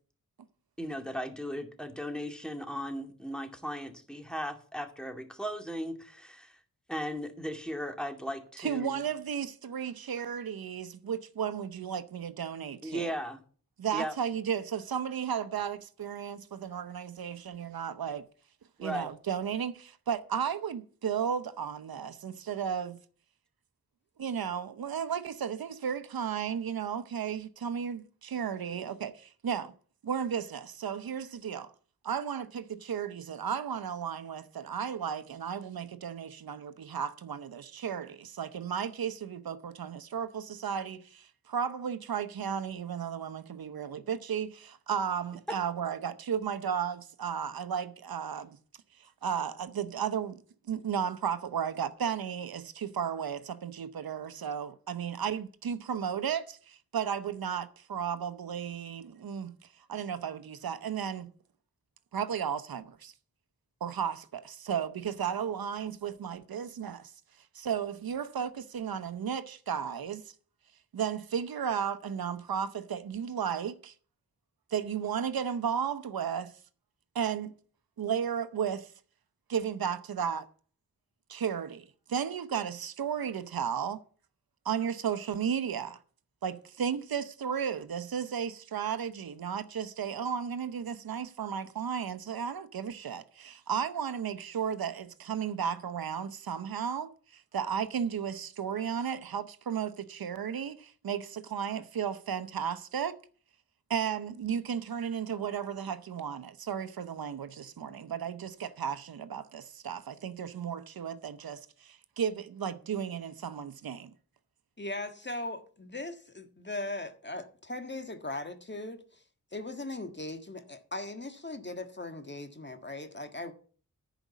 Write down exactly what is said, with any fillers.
you know, that I do a, a donation on my client's behalf after every closing. And this year I'd like to... To one of these three charities, which one would you like me to donate to? Yeah. That's yep. how you do it. So if somebody had a bad experience with an organization, you're not like, you right. know, donating. But I would build on this instead of, you know, like I said, I think it's very kind, you know, okay, tell me your charity. Okay. No, we're in business. So here's the deal. I want to pick the charities that I want to align with that I like, and I will make a donation on your behalf to one of those charities. Like in my case, it would be Boca Raton Historical Society, probably Tri-County, even though the women can be really bitchy, um, uh, where I got two of my dogs. Uh, I like, uh, Uh, the other nonprofit where I got Benny is too far away. It's up in Jupiter. So, I mean, I do promote it, but I would not probably, mm, I don't know if I would use that. And then probably Alzheimer's or hospice. So, because that aligns with my business. So if you're focusing on a niche, guys, then figure out a nonprofit that you like, that you want to get involved with, and layer it with giving back to that charity. Then you've got a story to tell on your social media. Like, think this through. This is a strategy, not just a, oh, I'm going to do this nice for my clients. I don't give a shit. I want to make sure that it's coming back around somehow, that I can do a story on it, helps promote the charity, makes the client feel fantastic. And you can turn it into whatever the heck you want it. Sorry for the language this morning, but I just get passionate about this stuff. I think there's more to it than just give it, like doing it in someone's name. Yeah, so this, the uh, ten days of gratitude, it was an engagement. I initially did it for engagement, right? Like I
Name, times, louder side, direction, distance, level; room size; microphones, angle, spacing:
voice 1, 0.8-6.6 6.9-9.0 12.8-13.4 13.9-14.1 18.8-19.1 45.5-45.6, equal, ahead, 2.3 m, -37 dB
voice 2, 8.6-13.1 13.8-18.2 18.8-23.0 24.2-29.7 30.0-31.7 32.0-48.6 49.0-50.4 50.7-59.6 59.9-61.3 62.1-63.1 63.8-67.1 67.5-70.2 70.9-73.9 74.7-76.5 77.1-77.5 78.0-78.9 79.5-80.5 81.3-84.0 84.6-86.0 86.4-103.2 103.9-114.1, right 7 dB, 80° right, 0.8 m, -34 dB
voice 3, 114.8-119.2 119.5-123.5, left 2 dB, 30° left, 1.5 m, -39 dB
10.5 x 5.0 x 8.2 m
cardioid pair, 45°, 36 cm